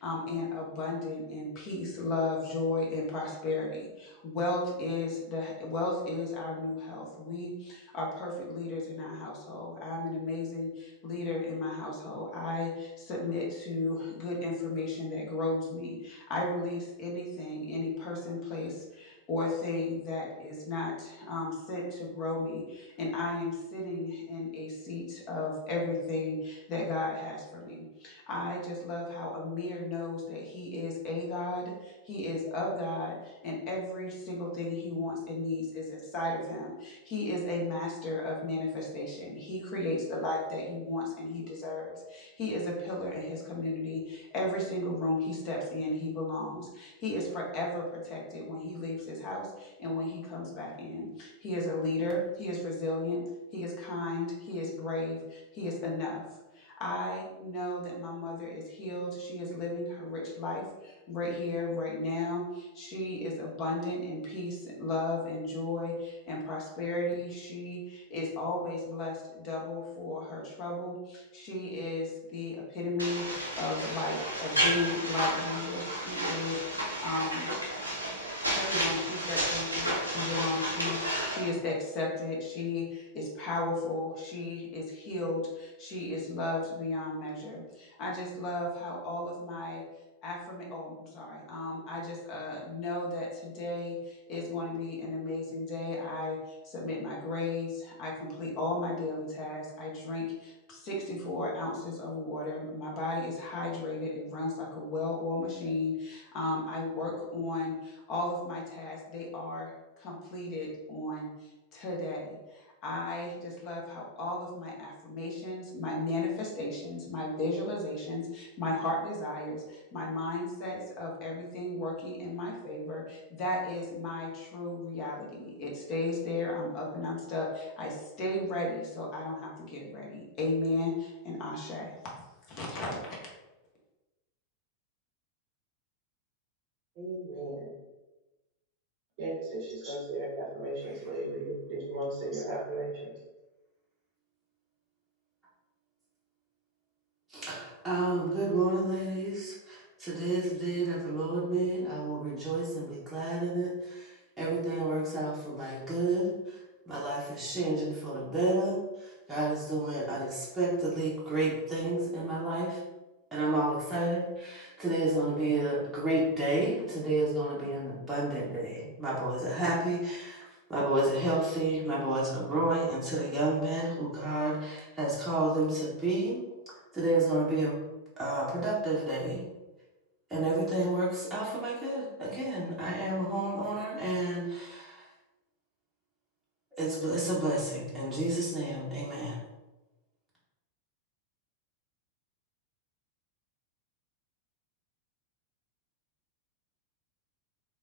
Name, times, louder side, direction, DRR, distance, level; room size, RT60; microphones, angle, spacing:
voice 1, 0.0-53.2 53.5-56.2 56.5-77.5 78.5-89.8 90.2-109.7 110.0-131.9 132.5-133.2, left 2 dB, 40° left, -3 dB, 0.9 m, -35 dB
sound 1, 73.0-81.5, right 1 dB, 85° right, 0.7 m, -32 dB
voice 2, 137.0-137.7 139.2-143.1, right 1 dB, 45° right, -3 dB, 0.7 m, -36 dB
voice 3, 147.3-162.8 163.3-176.4 176.9-177.8 178.2-179.4 180.3-185.1 186.7-189.4, right 2 dB, 10° right, -8 dB, 0.8 m, -31 dB
3.3 x 2.7 x 2.4 m, 1.1 s
figure-of-eight pair, 90°, 0 cm